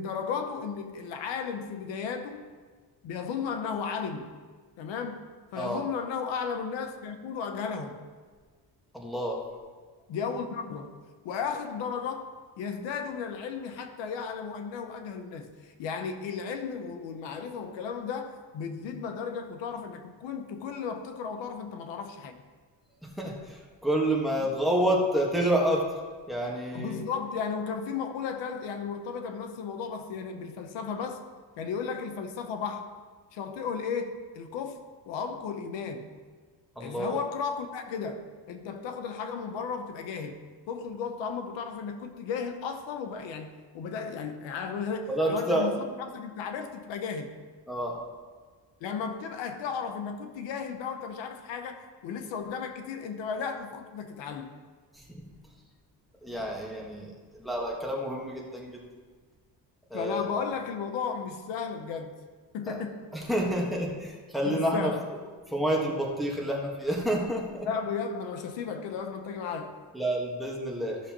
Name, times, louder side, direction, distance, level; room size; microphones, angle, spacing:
voice 1, 0.0-2.4 3.0-4.3 4.8-5.2 5.5-8.0 10.1-12.3 12.6-22.4 26.7-31.2 31.6-32.9 33.3-34.8 35.1-36.1 36.8-40.4 40.7-47.3 48.8-54.5 59.9-62.1 62.5-63.1 64.4-65.0 67.6-69.7, left 6 dB, 85° left, 1.0 m, -34 dB
voice 2, 8.9-9.4 23.0-25.9 26.3-27.0 36.8-37.2 45.1-45.7 47.7-48.0 55.1-55.2 56.2-58.9 59.9-60.3 62.7-62.8 63.1-64.9 65.5-67.7 69.9-71.0, right 1 dB, ahead, 1.4 m, -29 dB
14.5 x 6.6 x 3.0 m
cardioid pair, 130°, 43 cm